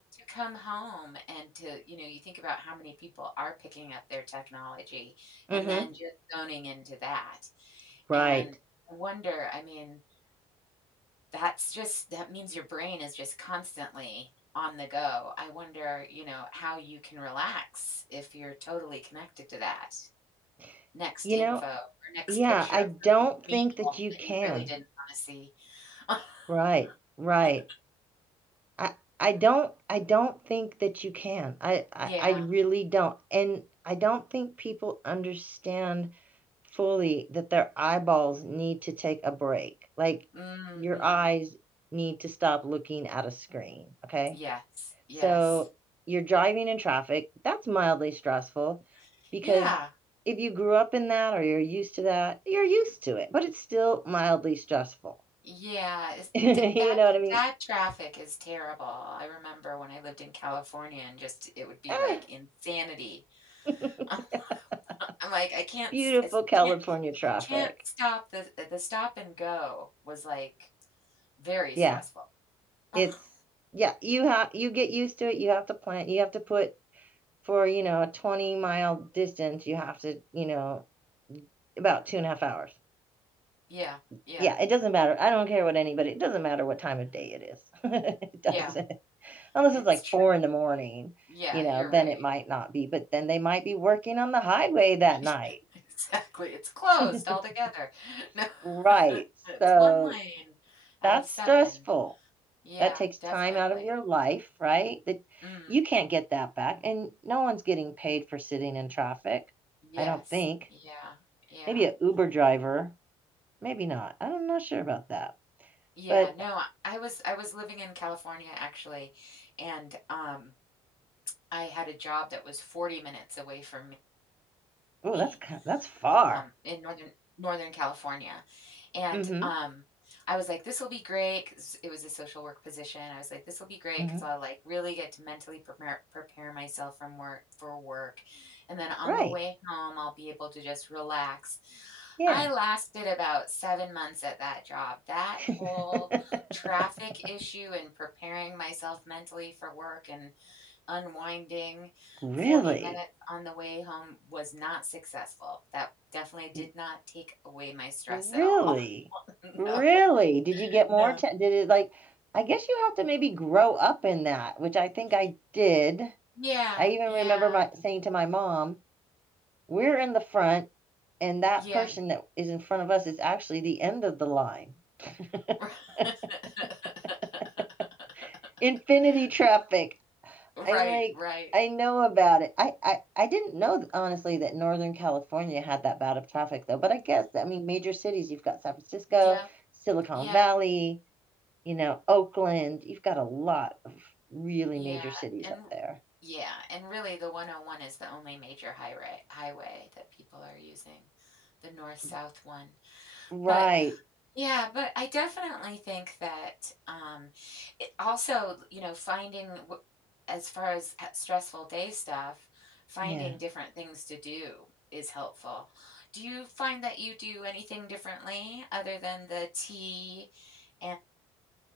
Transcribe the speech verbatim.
to come home and to, you know, you think about how many people are picking up their technology and then Mhm. just zoning into that. And Right. I wonder, I mean, that's just that means your brain is just constantly on the go. I wonder, you know, how you can relax if you're totally connected to that. Next You info know, or next yeah, picture I from don't a think that meal you that you really can. didn't wanna see. Right, right. I I don't I don't think that you can. I I I Yeah. really don't, and I don't think people understand fully that their eyeballs need to take a break. Like, your Mhm. eyes need to stop looking at a screen, okay? Yes, yes. So, you're driving in traffic, that's mildly stressful because Yeah. if you grew up in that or you're used to that, you're used to it, but it's still mildly stressful. Yeah, it's t You know bad what I mean? bad traffic is terrible. I remember when I lived in California and just it would be Ah. like insanity. I'm like, I can't s I s Beautiful can't California can't traffic. stop the the stop and go was, like, very Yeah. stressful. It's yeah, you have you get used to it, you have to plan you have to put for, you know, a twenty mile distance, you have to, you know, about two and a half hours. Yeah, yeah, Yeah, it doesn't matter. I don't care what anybody it doesn't matter what time of day it is. It yeah, doesn't. Unless it's it's like four in true. the morning, you Yeah, know, you're then it right. might not be, but then they might be working on the highway that night. Exactly, it's closed altogether. No, Right. it's one So, lane out of that's seven. stressful. That Yeah, takes time out of definitely. your life, right? That you Mm. can't get that back, and no one's getting paid for sitting in traffic, I don't Yes. think. Yeah, Maybe yeah. a Uber driver, maybe not. I'm not sure about that. Yeah, But no, I I was I was living in California actually, and, um, I had a job that was forty minutes away from oh, that's me, ki that's far. um, in Northern Northern California, and, Mhm, um, I was like, "This will be great," 'cause it was a social work position. I was like, "This will be great because 'cause mhm. I'll, like, really get to mentally prepare prepare myself from work for work, and then on the Right. way home, I'll be able to just relax." I Yeah. lasted about seven months at that job. That whole traffic issue and preparing myself mentally for work and unwinding forty Really? minutes on the way home was not successful. That definitely did not take away my stress at all. Really? No, Really? Did you get more no. atten did it, like I guess you have to maybe grow up in that, which I think I did. I Yeah, even remember yeah, my saying to my mom, "We're in the front, and that yeah. person that is in front of us is actually the end of the line." Infinity traffic. I'm Right, like, right. I know about it. I I I didn't know th honestly that Northern California had that bad of traffic though, but I guess, I mean, major cities, you've got San Francisco, Yep, Silicon yep. Valley, you know, Oakland, you've got a lot of really major Yeah, cities up and there. yeah, and really the one oh one is the only major highway highway that people are using, the north-south one. But Right. yeah, but I definitely think that um it also, you know, finding w- as far as h- stressful day stuff, finding Yeah. different things to do is helpful. Do you find that you do anything differently other than the tea and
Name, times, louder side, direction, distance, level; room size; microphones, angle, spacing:
voice 1, 0.3-8.5 8.9-10.0 11.3-14.3 14.5-20.1 20.9-22.8 23.5-23.9 24.2-26.5 32.0-32.4 40.3-41.3 44.3-45.4 49.0-49.1 49.4-49.9 55.4-56.3 56.8-57.0 57.3-64.6 65.2-66.1 66.6-66.7 67.5-67.7 68.0-70.5 71.4-72.0 72.9-73.1 83.7-84.0 84.3-84.5 88.5-88.7 89.7-90.1 91.3-92.2 95.2-95.3 96.0-99.2 99.5-101.7 102.6-103.9 105.4-105.8 109.8-110.2 110.7-111.2 111.5-111.8 116.0-120.5 121.5-124.0 125.1-125.3 126.2-127.1 127.4-146.1 146.5-155.9 156.1-158.8 159.4-159.8 160.5-161.2 166.4-167.6 171.6-171.9 175.6-177.3 179.1-179.2 180.6-181.5 189.2-189.5 190.1-190.4 194.7-195.7 196.2-199.9 200.3-201.0 201.3-203.9 204.4-209.8 210.3-214.6 214.9-220.9, left 3 dB, 45° left, 2.1 m, -36 dB
voice 2, 5.5-5.9 8.1-8.5 20.6-20.8 21.2-21.6 22.3-24.7 26.5-26.9 27.2-27.6 28.8-28.9 29.2-36.1 36.7-39.7 40.0-40.2 40.8-41.5 41.9-44.4 45.2-45.7 46.1-48.8 49.3-49.7 50.3-55.1 56.3-57.4 61.9-62.2 63.7-64.1 65.9-67.7 71.8-72.0 73.0-73.1 73.7-76.7 77.5-80.8 81.3-81.4 81.8-82.7 84.4-87.5 87.8-88.2 88.4-88.5 89.2-91.1 91.5-95.6 98.7-99.2 99.6-100.1 101.0-102.1 102.8-109.4 110.0-110.6 111.7-112.9 113.6-115.3 116.1-116.3 125.0-126.4 129.1-129.5 134.0-134.2 139.0-139.3 142.2-142.4 145.4-145.6 145.9-146.4 152.2-152.9 156.6-156.7 158.1-158.9 159.6-162.1 162.3-166.1 166.8-168.8 169.7-170.7 171.2-174.7 175.0-175.6 176.0-176.1 178.2-178.4 178.6-179.9 180.3-181.1 181.5-189.4 189.9-191.0 191.7-193.9 194.3-195.4 195.7-196.0 202.0-202.1 203.3-203.9 213.0-213.4, right 4 dB, 15° right, 0.4 m, -27 dB
4.9 x 2.7 x 2.8 m
cardioid pair, 175°, 11 cm